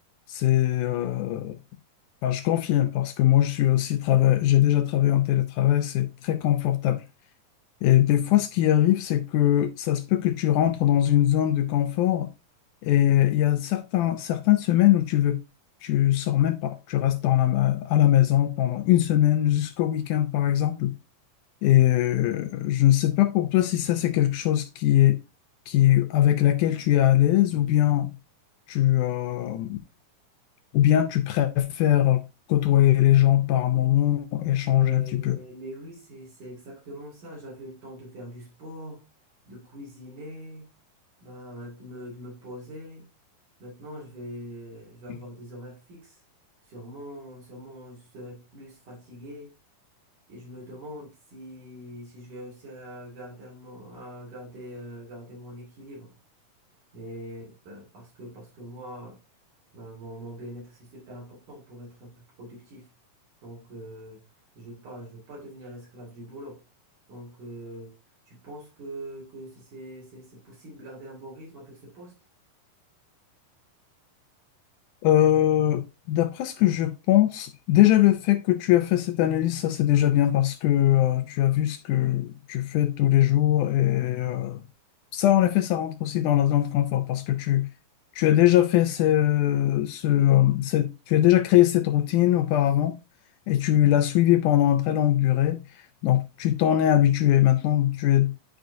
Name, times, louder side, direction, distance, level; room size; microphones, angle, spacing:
voice 1, 0.3-1.6 2.2-7.0 7.8-12.3 12.8-15.4 15.8-20.9 21.6-25.2 25.7-28.1 28.7-29.8 30.7-32.2 32.5-35.4 75.0-84.6 85.1-87.7 88.1-93.0 93.5-95.6 96.0-98.3, left 13 dB, 80° left, 1.9 m, -21 dB
voice 2, 34.6-39.0 39.5-40.7 41.2-43.1 43.6-46.2 46.6-49.5 50.3-56.1 56.9-59.2 59.7-62.9 63.4-64.2 64.6-66.6 67.1-68.0 68.3-72.2, equal, 60° right, 3.5 m, -43 dB
10.5 x 4.8 x 2.6 m
omnidirectional pair, 4.0 m